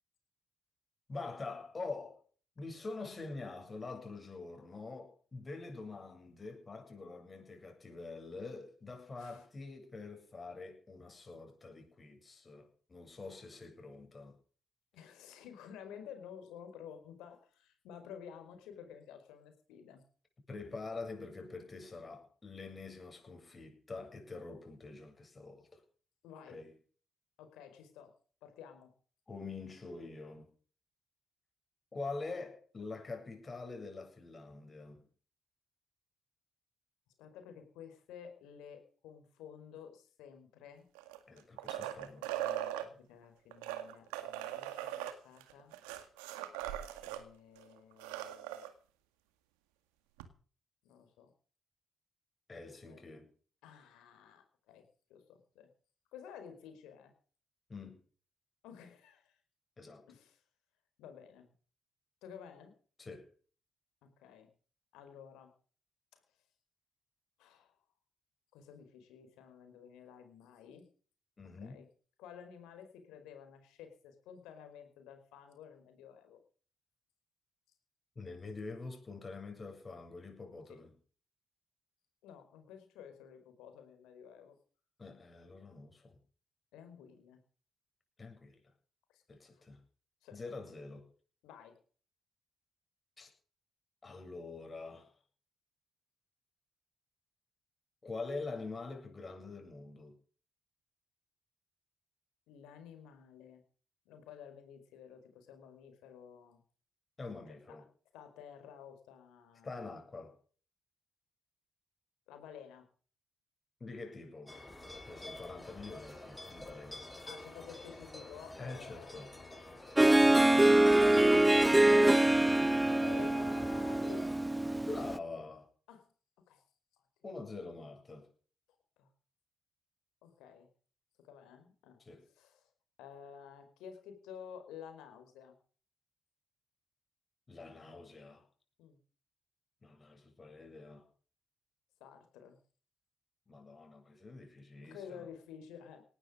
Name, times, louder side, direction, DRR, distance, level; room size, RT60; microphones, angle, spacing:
voice 1, 1.1-2.2 2.6-14.4 20.5-25.8 26.5-26.7 29.3-30.5 31.9-35.0 41.3-42.3 52.5-53.3 57.7-58.0 59.8-60.0 63.0-63.3 71.4-71.8 78.2-80.9 85.0-86.2 88.2-88.6 89.3-89.8 90.3-91.1 93.2-93.3 94.0-95.1 98.0-100.1 107.2-107.8 109.6-110.3 113.8-114.5 115.1-117.0 118.6-119.3 124.9-125.7 127.2-128.3 132.0-132.2 137.5-138.4 139.8-141.0 143.5-145.3, left 3 dB, 35° left, 4 dB, 7.9 m, -45 dB
voice 2, 14.9-20.0 26.2-26.6 27.4-28.2 28.4-28.9 37.2-40.9 41.7-45.7 47.0-48.7 50.8-51.3 52.9-53.0 53.6-55.7 56.1-57.1 58.6-59.4 60.1-60.4 61.0-61.5 62.2-62.7 64.0-64.5 64.9-65.5 66.1-66.2 67.4-67.8 68.5-70.9 71.6-71.9 72.2-76.4 80.7-80.8 82.2-84.5 86.7-87.4 89.1-89.2 89.5-89.7 90.2-90.4 91.4-91.8 102.5-103.6 104.0-106.6 108.1-109.8 112.3-112.9 117.3-119.9 121.8-122.5 122.9-124.3 125.9-126.1 126.5-126.6 129.0-129.1 130.2-130.7 131.2-132.0 132.3-132.7 133.0-135.6 138.8-139.0 142.0-142.6 144.8-146.0, left 8 dB, 80° left, 7 dB, 5.0 m, -52 dB
sound 1, 40.9-42.9 43.5-47.2 47.6-47.7 47.9-48.7 50.2-50.3, right 12 dB, 90° right, 2.0 m, -40 dB
sound 2, 114.5-124.4, left 1 dB, 15° left, 7.9 m, -49 dB
Harp, 120.0-125.2, right 1 dB, 15° right, 0.7 m, -25 dB
18.5 x 13.0 x 5.2 m, 0.42 s
hypercardioid pair, 50°, 0 cm